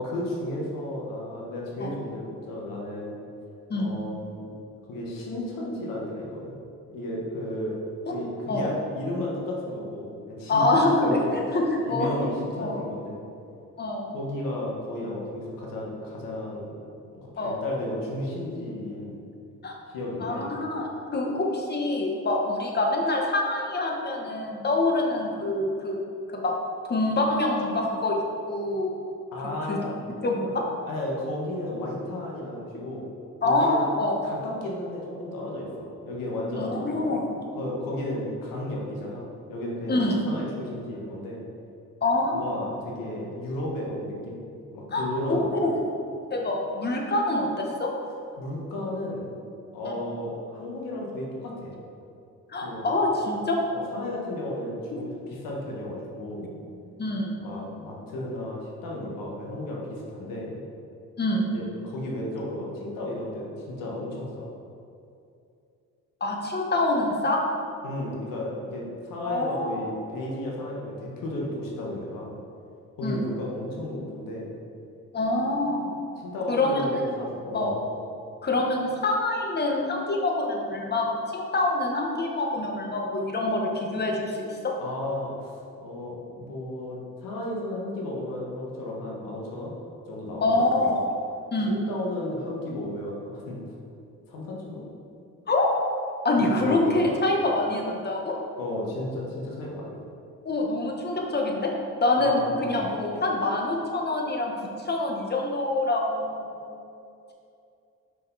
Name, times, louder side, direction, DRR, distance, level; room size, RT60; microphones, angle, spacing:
voice 1, 0.0-3.1 3.8-4.4 4.9-6.5 6.9-7.7 8.1-11.4 11.9-13.2 14.1-16.7 17.1-19.2 19.9-20.5 29.3-29.9 30.9-33.1 33.4-33.8 34.2-37.0 37.6-41.4 42.3-44.4 44.7-45.5 48.4-49.3 49.7-51.7 52.6-52.9 53.7-56.5 57.3-60.6 61.5-64.5 67.8-72.3 73.0-74.5 76.2-77.8 84.8-85.5 85.8-89.7 90.1-90.9 91.7-93.7 94.3-94.8 96.4-97.1 98.5-100.0 102.2-102.8, left 1 dB, 85° left, -3 dB, 1.4 m, -33 dB
voice 2, 10.5-12.1 12.6-12.8 13.8-14.0 17.4-17.5 19.6-19.7 20.2-26.0 26.3-26.5 26.9-28.2 28.5-28.9 29.7-29.8 30.2-30.6 33.4-34.1 36.6-37.4 39.9-40.3 42.0-42.6 44.9-45.8 46.3-47.9 49.8-50.0 52.5-53.6 57.0-57.4 61.2-61.5 66.2-67.4 69.2-69.8 73.0-73.2 75.1-75.9 76.5-77.1 77.5-77.7 78.4-84.5 90.4-91.0 91.5-91.7 95.5-95.8 96.2-98.3 100.4-101.7 102.0-106.6, left 2 dB, 30° left, 0 dB, 1.2 m, -25 dB
5.7 x 5.2 x 4.1 m, 2.6 s
cardioid pair, 85°, 32 cm